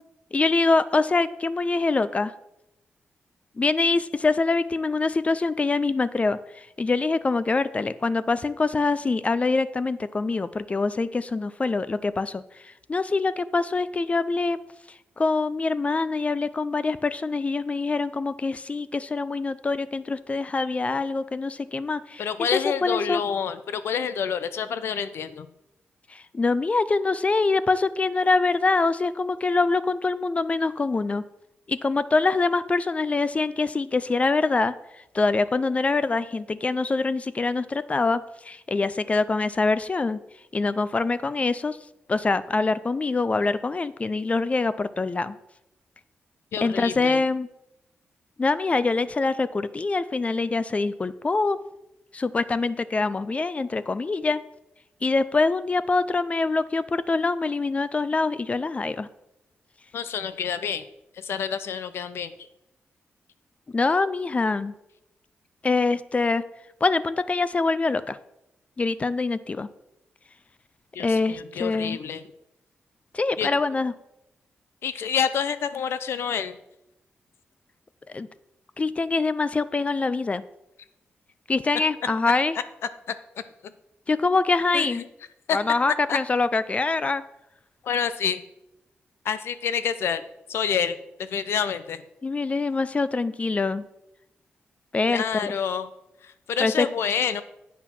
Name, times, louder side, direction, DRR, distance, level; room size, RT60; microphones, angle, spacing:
voice 1, 0.3-2.3 3.6-14.6 15.2-23.2 26.1-31.2 31.7-34.7 35.1-40.2 40.5-41.8 42.1-45.4 46.6-47.5 48.4-51.6 52.1-54.4 55.0-59.1 63.7-64.7 65.6-66.4 66.8-68.2 68.8-69.7 71.0-72.0 73.1-73.9 78.1-78.3 78.8-80.4 81.5-82.6 84.1-85.0 85.5-87.2 92.2-93.8 94.9-95.5 96.6-96.9, left 3 dB, 35° left, 15 dB, 0.4 m, -24 dB
voice 2, 22.2-25.5 46.5-47.2 59.9-60.8 61.2-62.3 70.9-72.2 73.4-73.5 74.8-76.6 83.1-83.2 84.7-85.0 85.5-85.6 86.1-86.2 87.8-88.4 89.2-90.2 90.5-92.0 95.0-95.9 96.2-97.4, left 7 dB, 80° left, 13 dB, 0.6 m, -28 dB
8.3 x 5.9 x 6.0 m, 0.87 s
cardioid pair, 75°, 4 cm